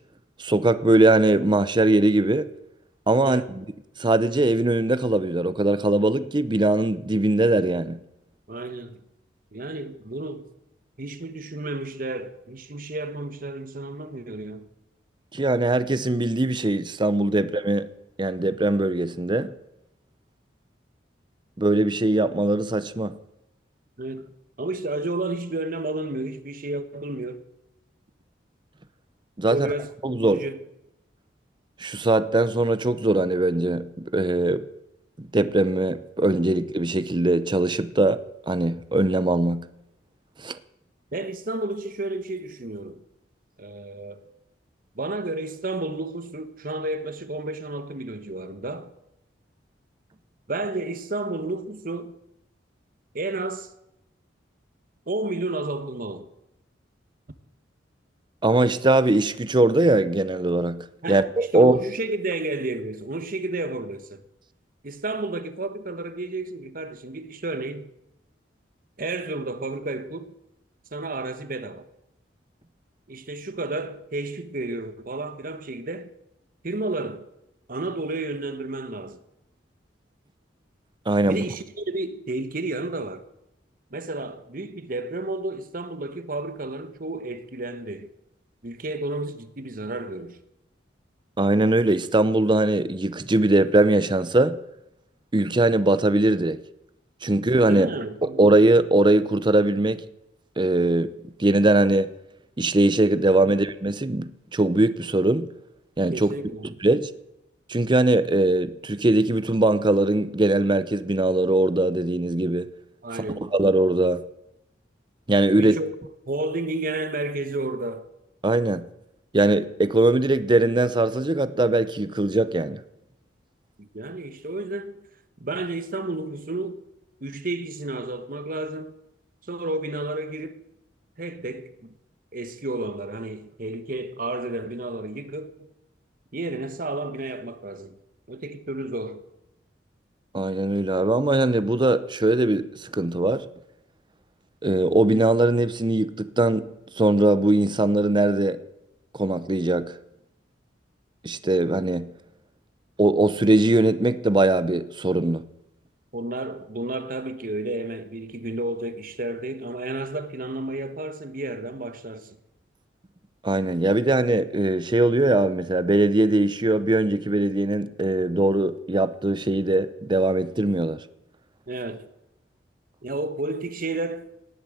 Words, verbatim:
Sokak böyle hani mahşer yeri gibi. Ama hani Evet. sadece evin önünde kalabiliyorlar. O kadar kalabalık ki binanın dibindeler yani. Aynen. Yani bunu hiç mi düşünmemişler, hiç mi şey yapmamışlar, insan anlamıyor ya. Ki hani herkesin bildiği bir şey İstanbul depremi, yani deprem bölgesinde böyle bir şey yapmaları saçma. Evet. Ama işte acı olan hiçbir önlem alınmıyor, hiçbir şey yapılmıyor. O Zaten biraz çok zor. üzücü. Şu saatten sonra çok zor hani bence e, depreme öncelikli bir şekilde çalışıp da hani önlem almak. Ben İstanbul için şöyle bir şey düşünüyorum. Ee, Bana göre İstanbul nüfusu şu anda yaklaşık on beş on altı milyon civarında. Bence İstanbul nüfusu en az on milyon azaltılmalı. Ama işte abi iş güç orada ya genel olarak. Yani Heh, işte onu o şu şekilde engelleyebilirsin. Onu şu şekilde yapabilirsin. İstanbul'daki fabrikalara diyeceksin ki kardeşim git işte örneğin Erzurum'da fabrikayı kur, sana arazi bedava. İşte şu kadar teşvik veriyorum falan filan bir şekilde firmaları Anadolu'ya yönlendirmen lazım. Bir de aynen işin böyle bir tehlikeli yanı da var. Mesela büyük bir deprem oldu. İstanbul'daki fabrikaların çoğu etkilendi. Ülke ekonomisi ciddi bir zarar görür. aynen öyle. İstanbul'da hani yıkıcı bir deprem yaşansa ülke hani batabilir direkt. Çünkü hani Aynen. o- orayı orayı kurtarabilmek, e, yeniden hani işleyişe devam edebilmesi çok büyük bir sorun. Yani çok büyük bir Kesinlikle. süreç. Çünkü hani e, Türkiye'deki bütün bankaların genel merkez binaları orada dediğiniz gibi. Aynen. Fabrikalar orada. Yani üret Birçok holdingin genel merkezi orada. aynen. Yani ekonomi direkt derinden sarsılacak, hatta belki yıkılacak yani. Yani işte o yüzden bence İstanbul nüfusunu üçte ikisini azaltmak lazım. Sonra o binalara girip tek tek eski olanlar hani tehlike arz eden binaları yıkıp yerine sağlam bina yapmak lazım. Öteki türlü zor. Aynen öyle abi, ama yani bu da şöyle de bir sıkıntı var. Ee, o binaların hepsini yıktıktan sonra bu insanları nerede konaklayacak? İşte hani o, o süreci yönetmek de bayağı bir sorunlu. Bunlar bunlar tabii ki öyle hemen bir iki günde olacak işler değil ama en azından planlama yaparsın bir yerden başlarsın. Aynen ya, bir de hani e, şey oluyor ya abi, mesela belediye değişiyor, bir önceki belediyenin e, doğru yaptığı şeyi de devam ettirmiyorlar. Evet. Ya o politik şeyler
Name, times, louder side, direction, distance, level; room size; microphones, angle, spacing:
voice 1, 0.4-2.5 3.1-3.6 4.0-8.0 15.3-17.9 18.2-19.5 21.6-23.2 29.4-29.7 30.0-30.4 31.8-34.7 35.2-39.7 40.4-40.6 58.4-61.8 81.1-81.4 91.4-94.6 95.3-96.6 97.2-97.9 98.2-100.0 100.6-101.1 101.4-102.1 102.6-105.5 106.0-106.3 106.6-107.1 107.7-112.7 113.1-113.2 113.5-114.2 115.3-115.7 118.4-118.8 119.3-122.8 140.3-143.5 144.6-148.6 149.1-150.0 151.2-152.1 153.0-155.4 163.4-171.0, right 2 dB, 25° right, 0.7 m, -21 dB
voice 2, 8.5-9.0 9.5-10.4 11.0-14.7 24.0-24.3 24.6-27.4 29.5-30.6 41.1-43.0 43.6-44.3 44.9-48.9 50.5-52.1 53.1-53.7 55.1-56.3 61.0-64.2 64.8-67.9 69.0-70.3 70.9-71.9 73.1-76.1 76.6-77.3 77.7-79.2 81.2-83.2 83.9-88.1 88.6-90.4 97.7-98.4 103.4-103.6 106.1-106.7 113.0-113.5 115.5-115.9 116.3-118.1 123.8-125.1 125.4-126.8 127.2-129.0 129.5-130.6 131.2-131.9 132.3-135.7 136.3-138.0 138.3-139.3 156.1-162.4 171.7-172.1 173.0-174.3, right 2 dB, 50° right, 1.2 m, -31 dB
18.0 x 8.7 x 7.8 m
head